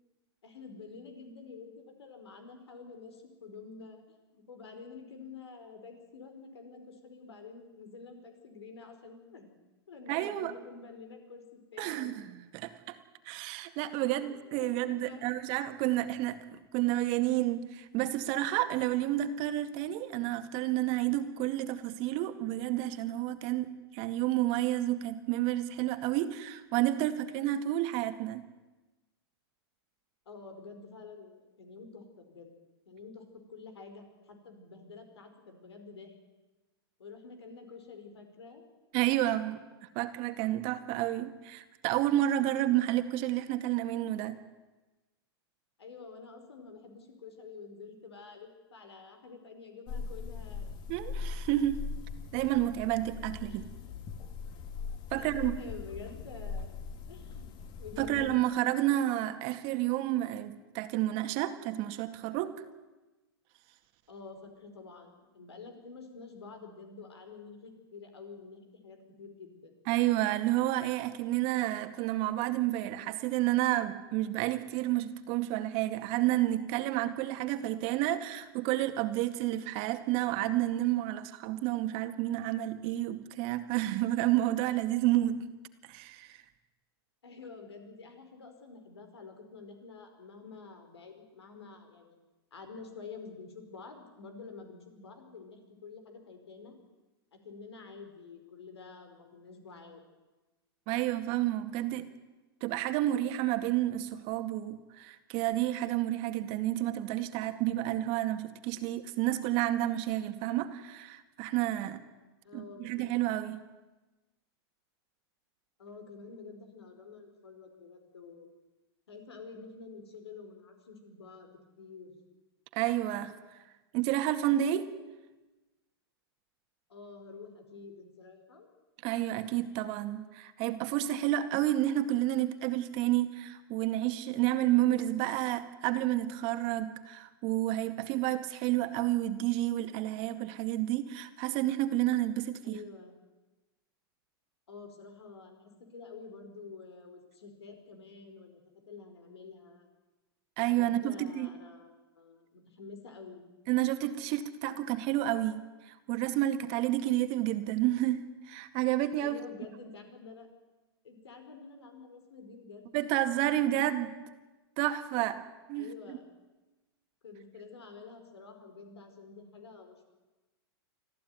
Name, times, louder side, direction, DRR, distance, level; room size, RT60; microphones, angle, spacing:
voice 1, 0.4-9.5 9.9-12.1 14.0-15.3 30.2-32.5 32.9-33.2 33.5-36.1 37.0-38.6 45.8-50.7 53.4-53.9 55.1-56.8 57.1-57.5 57.8-58.3 64.1-69.7 87.2-92.2 92.5-96.8 97.4-100.0 112.4-113.1 115.8-118.5 119.1-121.5 121.8-122.2 126.9-128.7 142.6-143.2 144.7-148.6 148.9-149.9 150.7-151.9 152.1-153.4 159.2-160.5 161.0-162.9 165.7-166.2 167.2-170.1, left 4 dB, 85° left, 6 dB, 5.0 m, -48 dB
voice 2, 10.1-10.5 11.8-13.0 13.3-28.4 38.9-39.6 40.0-44.4 50.9-51.8 52.3-53.6 55.1-55.6 58.0-62.5 69.9-85.4 85.9-86.4 100.9-102.1 102.6-112.0 112.5-113.6 122.7-123.3 123.9-124.9 129.0-142.8 150.6-151.5 153.7-155.6 155.9-158.2 158.5-159.4 162.9-164.1 164.8-165.4 165.7-166.2, right 14 dB, 45° right, 9 dB, 1.9 m, -30 dB
sound 1, 49.9-58.4, left 5 dB, 35° left, 2.3 m, -40 dB
25.5 x 15.0 x 9.5 m, 1.1 s
hypercardioid pair, 115°, 13 cm